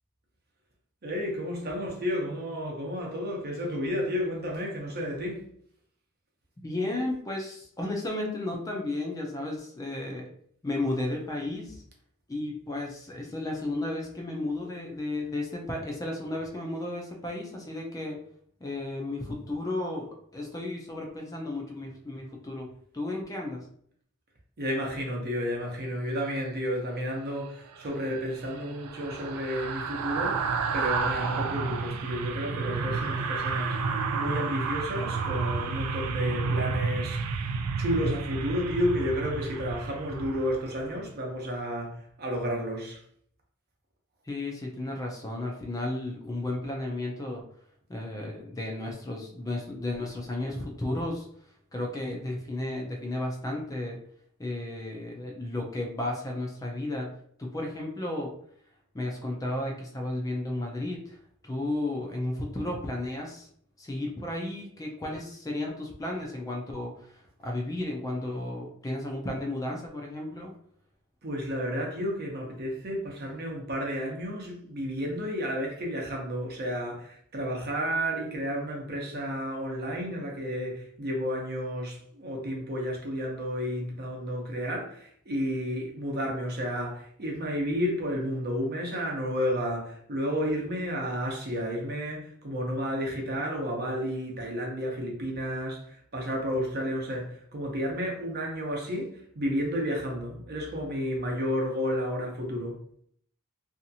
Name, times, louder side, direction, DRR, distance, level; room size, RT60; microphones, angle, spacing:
voice 1, 1.0-5.5 24.6-43.0 71.2-102.8, equal, 45° right, 0 dB, 0.7 m, -32 dB
voice 2, 6.6-10.3 10.6-11.8 12.3-18.2 18.6-22.7 22.9-23.7 44.3-47.4 47.9-51.3 51.7-54.0 54.4-57.1 57.4-58.3 58.9-61.2 61.4-63.5 63.8-70.6, left 2 dB, 15° left, 0 dB, 0.4 m, -33 dB
sound 1, 27.7-41.1 41.4-41.6, right 5 dB, 80° right, 0.3 m, -31 dB
2.7 x 2.4 x 2.7 m, 0.64 s
head